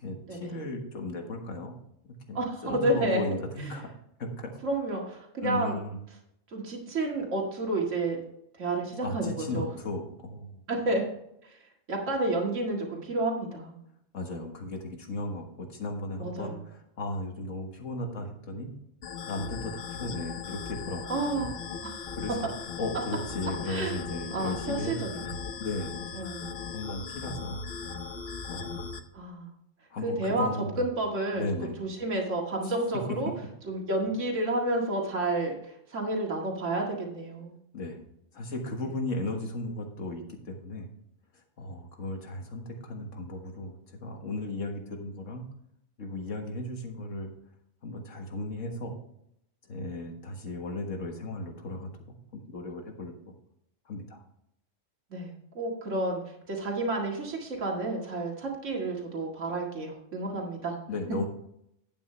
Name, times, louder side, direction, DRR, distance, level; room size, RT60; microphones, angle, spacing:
voice 1, 0.0-1.7 2.0-3.9 4.2-4.5 5.4-6.0 9.0-10.6 10.9-11.0 14.1-18.7 19.3-21.1 21.4-21.5 22.1-22.5 22.8-26.3 26.7-27.7 28.5-29.0 29.9-30.9 31.3-31.8 33.3-33.4 37.7-38.0 38.3-40.9 41.6-45.4 46.0-47.3 47.8-49.0 49.7-51.9 52.3-53.1 53.9-54.2 60.9-61.3, left 2 dB, 70° left, 3 dB, 1.9 m, -36 dB
voice 2, 2.3-3.2 3.6-3.7 4.6-5.8 6.5-8.2 8.6-9.7 10.7-11.0 11.4-11.5 11.9-13.7 16.2-16.6 21.1-22.0 23.7-24.0 24.3-25.3 26.2-26.5 29.1-29.5 30.0-30.5 30.8-31.4 31.8-33.3 33.6-37.5 55.1-60.8, right 2 dB, 70° right, 0 dB, 2.3 m, -30 dB
sound 1, 19.0-29.0, left 6 dB, 50° left, 0.9 m, -38 dB
10.5 x 9.1 x 3.2 m, 0.75 s
omnidirectional pair, 1.3 m